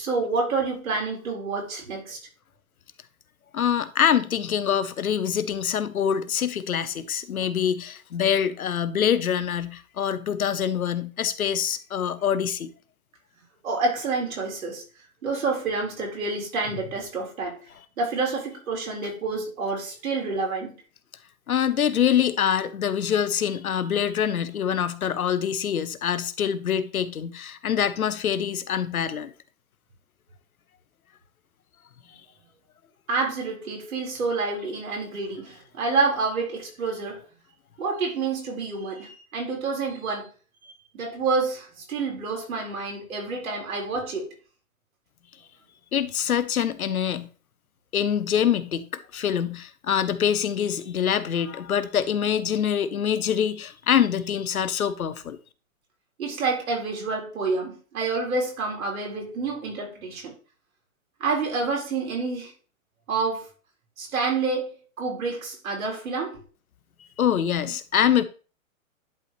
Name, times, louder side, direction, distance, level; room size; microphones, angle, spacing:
voice 1, 0.0-2.2 13.6-14.8 15.2-17.6 18.0-20.7 33.1-37.2 37.8-40.3 40.9-44.3 56.2-60.3 61.2-62.5 63.1-63.5 64.0-66.4, right 4 dB, 75° right, 4.0 m, -28 dB
voice 2, 3.5-12.7 21.5-29.3 45.9-47.3 47.9-55.4 67.2-68.2, left 8 dB, 90° left, 0.8 m, -25 dB
11.0 x 4.3 x 3.1 m
hypercardioid pair, 130°, 42 cm